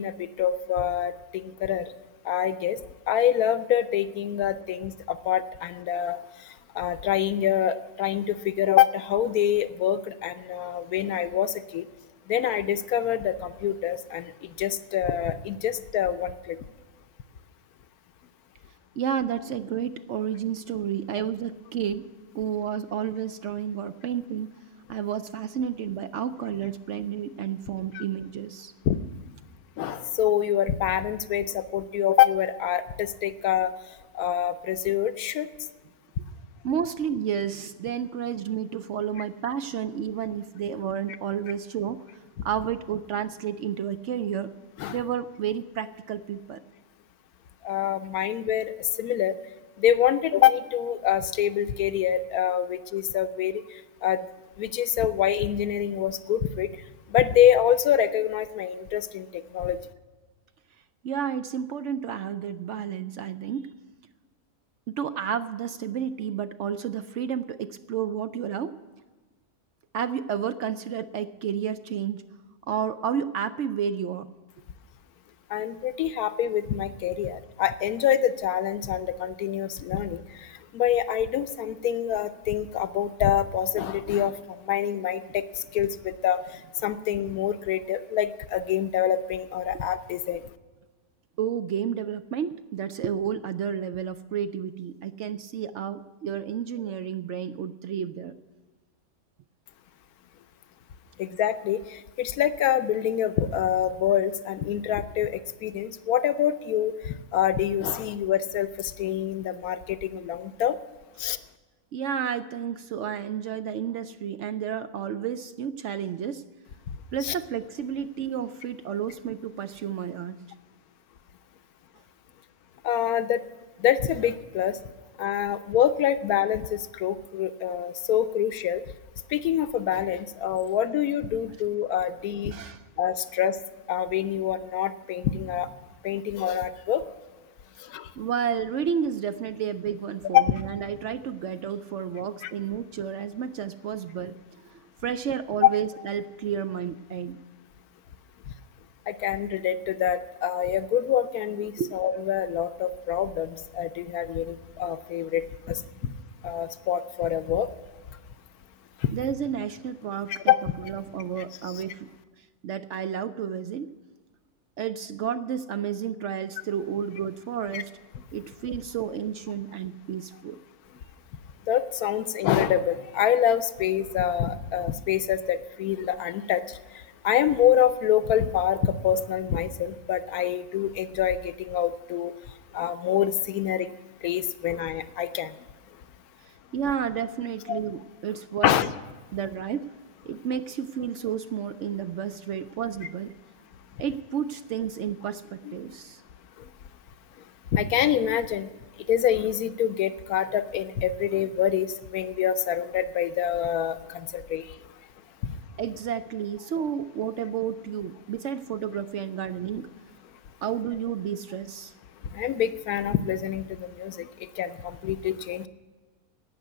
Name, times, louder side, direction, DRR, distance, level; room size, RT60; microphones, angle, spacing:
voice 1, 0.0-1.9 2.2-2.8 3.1-6.2 6.4-11.9 12.3-16.6 27.9-28.0 28.9-29.0 29.8-33.7 34.1-35.5 44.8-45.0 47.6-49.4 49.8-54.2 54.6-56.7 57.1-59.8 75.5-90.4 101.2-110.8 111.2-111.4 117.2-117.3 122.8-123.4 123.8-124.8 125.2-128.8 129.3-132.5 133.0-133.6 133.9-135.7 136.0-137.0 137.8-138.1 140.3-140.4 142.4-142.5 145.6-145.7 149.1-156.1 156.4-157.7 159.0-159.1 160.3-160.6 161.7-161.8 167.7-167.8 168.1-168.2 171.7-176.8 177.2-182.3 182.7-183.9 184.2-185.5 187.7-187.8 188.6-188.9 195.7-195.8 196.6-196.7 197.7-198.7 199.1-204.7 205.4-205.5 212.3-214.3 214.6-215.7, left 10 dB, 80° left, 12 dB, 1.2 m, -26 dB
voice 2, 19.0-22.0 22.3-24.5 24.9-28.7 36.6-42.0 42.4-44.5 44.9-46.6 61.0-63.7 64.9-68.8 69.9-72.2 72.7-74.3 91.4-98.3 111.9-116.5 117.1-120.4 132.5-132.8 138.2-144.4 144.6-147.4 151.8-151.9 159.1-162.1 162.6-163.9 164.8-167.9 168.3-170.6 186.7-188.7 189.3-189.9 190.2-193.3 194.0-196.2 205.8-209.9 210.6-211.9, right 8 dB, 65° right, 11 dB, 0.8 m, -31 dB
16.5 x 6.5 x 9.2 m, 1.3 s
omnidirectional pair, 1.6 m